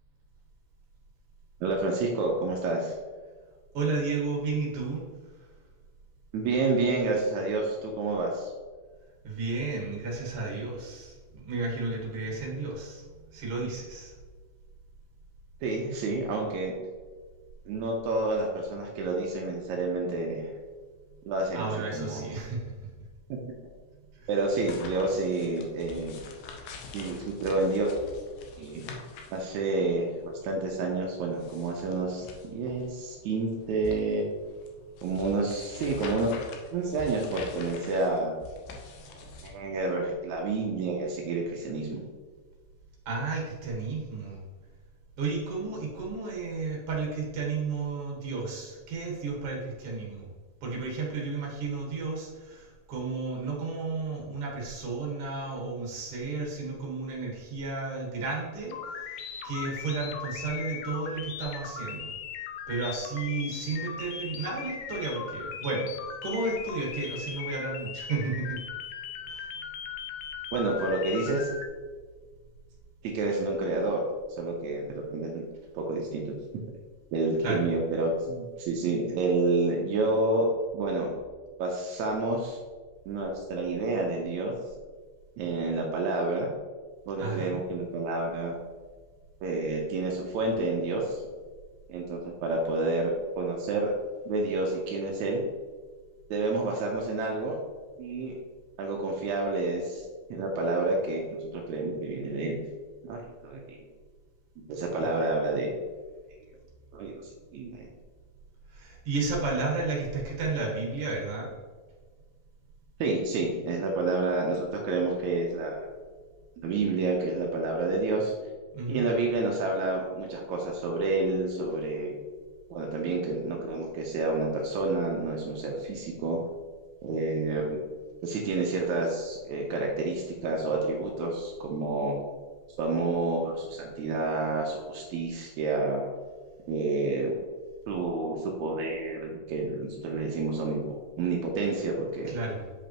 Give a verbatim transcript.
Hola Francisco, ¿cómo estás? Hola Diego, bien, ¿y tú? Bien, bien, gracias a Dios. ¿Tú cómo vas? Bien, gracias a Dios. Me imagino que tú crees en Dios, si lo dices. Sí, sí, aunque no todas las personas que lo dicen necesariamente lo hacen Ah, bueno, así eso sí. como... Pero sí, yo sí, eh, sí, sí creo en Dios. Y hace bastantes años, bueno, como hace unos diez, quince, como unos, sí, como unos quince años, pues comencé a leer la Biblia y a seguir el cristianismo. Ah, el cristianismo. Oye, ¿y cómo, y cómo es para el cristianismo Dios? ¿Qué es Dios para el cristianismo? Porque, por ejemplo, yo me imagino Dios como, no como una persona o un ser, sino como una energía grande que fue la responsable de todo lo que estamos haciendo. Pero así, sin meterle nada en la historia, porque, bueno, ¿cómo ves tú Dios? Que, o sea, no voy a hablar mucho. Bueno, por lo que dices, sí que eres un creador, solo que de repente es un poco distinto del, del Claro. mío, pero sí, sí, el, yo, bueno, basamos nuestra idea de Dios en la palabra, porque Ajá. creemos que la palabra eh, tiene su fuente en Dios, entonces para poder conocer de Dios y quién es Él, debemos basarnos en algo y algo confiable es en la palabra que nosotros creemos que viene de Él. ¿No? Y esa palabra habla de Dios y de- Y esa palabra es la que está escrita en la Biblia, ¿verdad? Sí, sí, es la palabra, nosotros creemos que es la, la Biblia, que es la palabra de Dios, y en Ujú. la Biblia nos habla muchas cosas sobre Él, sobre, bueno, también que no creemos que sea una persona, no es un ser físico, eh, sí tiene ciertas eh, características o atributos como su amor, su santidad, su justicia, eh, su, su poder, que nosotros le decimos omnipo- omnipotencia, porque Claro.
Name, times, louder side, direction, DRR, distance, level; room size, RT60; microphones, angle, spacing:
voice 1, 1.6-2.9 6.3-8.5 15.6-16.7 17.7-20.5 21.2-22.2 23.3-23.4 24.3-26.2 26.9-27.9 28.6-28.8 29.3-34.3 35.0-36.3 36.7-38.3 39.4-42.0 70.5-71.5 73.0-74.0 74.4-75.4 75.7-76.3 77.1-80.5 80.7-81.1 81.6-82.6 83.1-84.5 85.4-86.5 87.1-88.5 89.4-91.2 91.9-93.9 94.2-95.4 96.3-97.6 98.0-98.4 98.8-102.6 103.0-103.8 104.6-105.7 106.9-107.9 113.0-115.9 116.6-118.3 118.9-122.1 122.7-126.4 127.0-127.8 128.2-132.2 132.8-136.1 136.7-137.3 137.9-140.8 141.2-142.3, right 3 dB, 85° right, 0 dB, 1.6 m, -29 dB
voice 2, 3.7-5.0 9.2-14.1 21.5-22.7 24.2-24.3 43.1-44.4 45.2-50.3 50.6-62.2 62.7-68.6 69.2-69.5 77.4-77.7 87.2-87.6 105.0-105.1 108.7-111.6 118.7-119.1 142.3-142.7, right 3 dB, 50° right, -2 dB, 2.0 m, -33 dB
sound 1, 24.4-39.5, left 3 dB, 75° left, 2.2 m, -45 dB
sound 2, 58.7-71.7, left 7 dB, 90° left, 1.8 m, -39 dB
7.6 x 5.2 x 2.9 m, 1.4 s
omnidirectional pair, 4.1 m